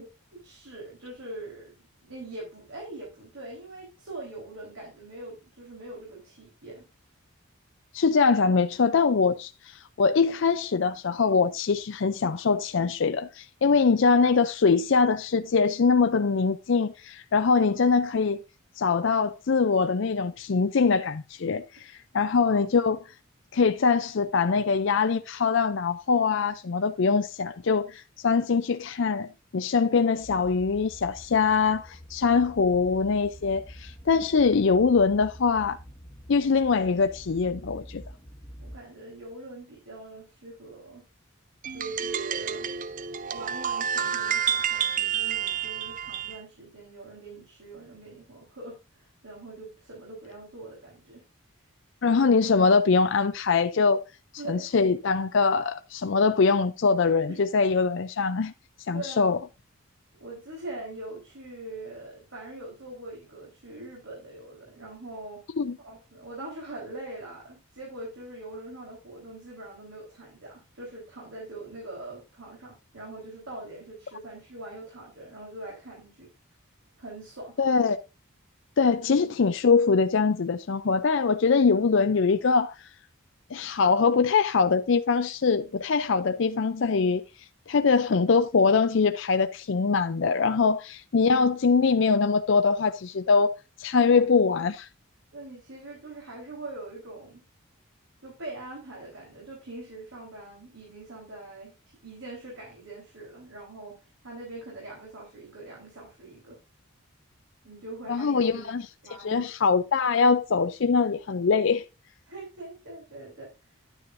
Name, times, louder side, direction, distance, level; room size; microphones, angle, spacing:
voice 1, 0.0-1.7 2.0-6.9 17.5-17.7 38.6-41.0 41.7-42.7 43.3-51.2 54.4-54.7 57.0-57.4 58.9-59.4 60.2-65.4 65.8-76.3 77.0-77.6 90.7-90.8 93.9-94.3 95.3-97.4 98.2-106.6 107.6-108.7 109.0-109.5 112.3-113.5, right 2 dB, 65° right, 4.0 m, -43 dB
voice 2, 7.9-18.4 18.8-23.0 23.5-35.8 36.3-38.0 52.0-54.0 54.5-58.5 58.9-59.4 65.6-65.8 77.6-78.0 78.8-82.7 83.5-87.2 87.7-93.5 93.8-94.9 108.1-108.9 109.2-111.8, left 5 dB, 60° left, 0.5 m, -23 dB
sound 1, 30.1-38.8, equal, 15° left, 1.5 m, -47 dB
sound 2, 41.6-46.4, right 8 dB, 35° right, 0.4 m, -29 dB
10.5 x 9.6 x 2.6 m
head